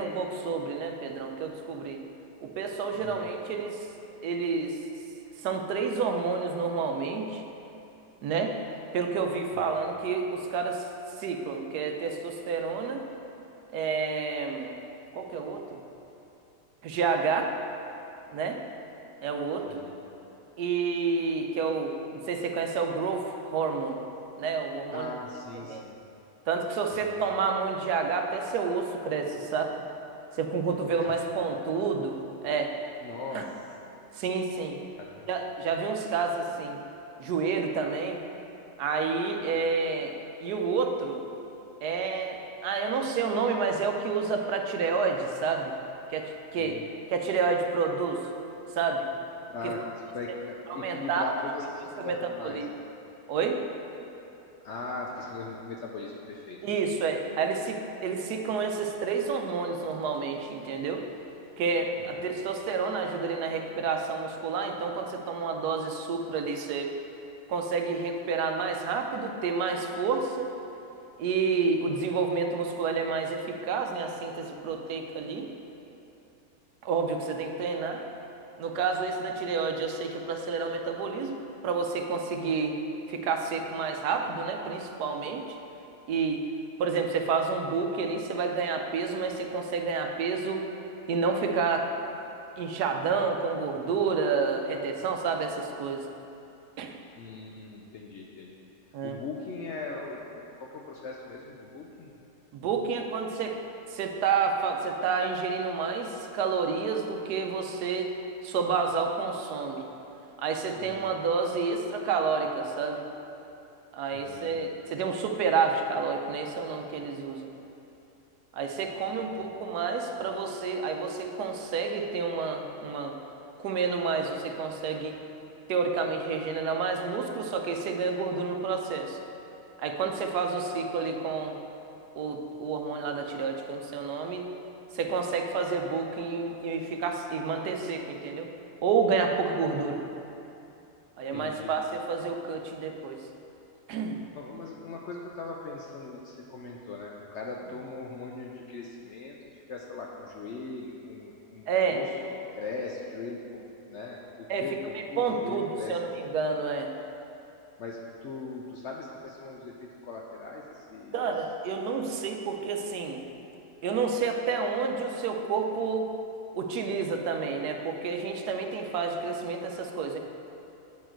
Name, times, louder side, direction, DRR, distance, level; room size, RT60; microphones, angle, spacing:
voice 1, 0.0-2.0 2.4-3.9 4.2-4.8 5.4-7.4 8.2-8.5 8.9-10.9 11.2-13.0 13.7-14.8 15.1-15.8 16.8-17.5 18.3-18.6 19.2-19.8 20.6-24.0 24.4-25.1 25.6-25.8 26.5-29.7 30.3-32.7 33.3-33.4 34.2-34.8 35.3-36.8 37.2-38.2 38.8-40.1 40.4-41.3 41.8-45.7 46.1-46.8 47.1-48.2 48.7-49.1 50.7-51.4 52.0-52.7 53.3-53.6 56.6-61.0 61.6-66.9 67.5-70.5 71.2-75.5 76.8-78.0 78.6-81.4 81.6-82.7 83.1-85.4 86.1-86.4 86.8-90.6 91.1-91.9 92.6-96.0 96.8-97.0 98.9-99.2 102.5-103.5 103.9-108.1 108.4-109.8 110.4-113.0 113.9-117.5 118.5-123.2 123.6-125.2 125.7-129.2 129.8-131.6 132.2-134.5 134.9-138.5 138.8-140.0 141.2-143.2 143.9-144.2 151.7-152.0 154.5-154.6 155.2-156.9 161.1-163.2 163.8-166.1 166.5-170.2, right 5 dB, 90° right, 4 dB, 1.2 m, -29 dB
voice 2, 2.9-3.3 9.5-9.7 19.7-19.9 24.9-26.0 27.0-27.1 30.9-31.3 33.0-33.5 34.9-35.3 46.6-46.9 49.5-52.7 54.6-56.6 62.0-62.1 97.2-98.6 99.0-102.1 110.8-111.2 111.4-111.5 114.1-114.5 119.1-119.5 141.3-141.7 144.4-156.0 157.8-161.3, left 3 dB, 70° left, -1 dB, 0.7 m, -40 dB
8.3 x 4.6 x 4.4 m, 2.8 s
omnidirectional pair, 1.7 m